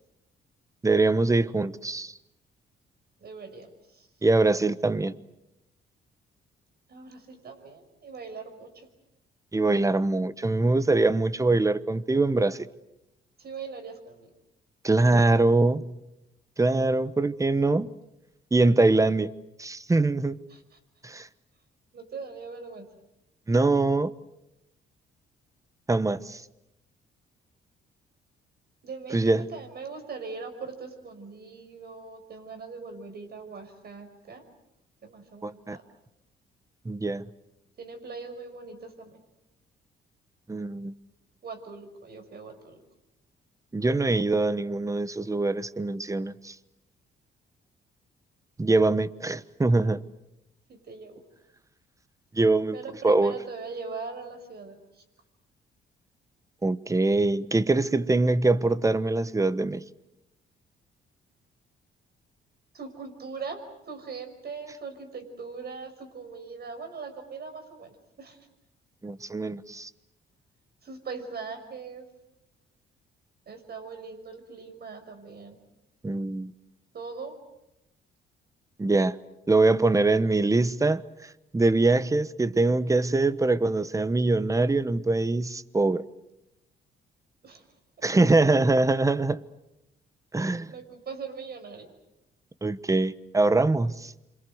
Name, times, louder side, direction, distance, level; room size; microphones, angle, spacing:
voice 1, 0.8-2.1 4.2-5.1 9.5-12.7 14.8-16.0 16.6-17.9 18.5-19.3 19.6-20.4 21.0-21.3 23.5-24.1 25.9-26.4 29.1-29.5 35.4-35.8 36.8-37.2 40.5-40.9 43.7-46.6 48.6-50.0 52.3-52.8 53.0-53.3 56.6-59.8 69.0-69.9 76.0-76.5 78.8-79.2 79.5-86.0 88.0-89.4 90.3-90.7 92.6-94.1, right 2 dB, 15° right, 1.1 m, -23 dB
voice 2, 3.2-4.1 6.9-8.9 13.4-14.3 20.5-20.6 21.9-22.9 28.8-34.5 35.0-35.8 37.8-39.2 41.4-42.8 50.7-51.2 52.7-55.0 62.7-68.4 70.8-72.1 73.5-75.6 76.9-77.4 87.4-87.6 90.7-91.9, right 4 dB, 55° right, 5.8 m, -41 dB
28.0 x 25.5 x 8.0 m
cardioid pair, 90°, 20 cm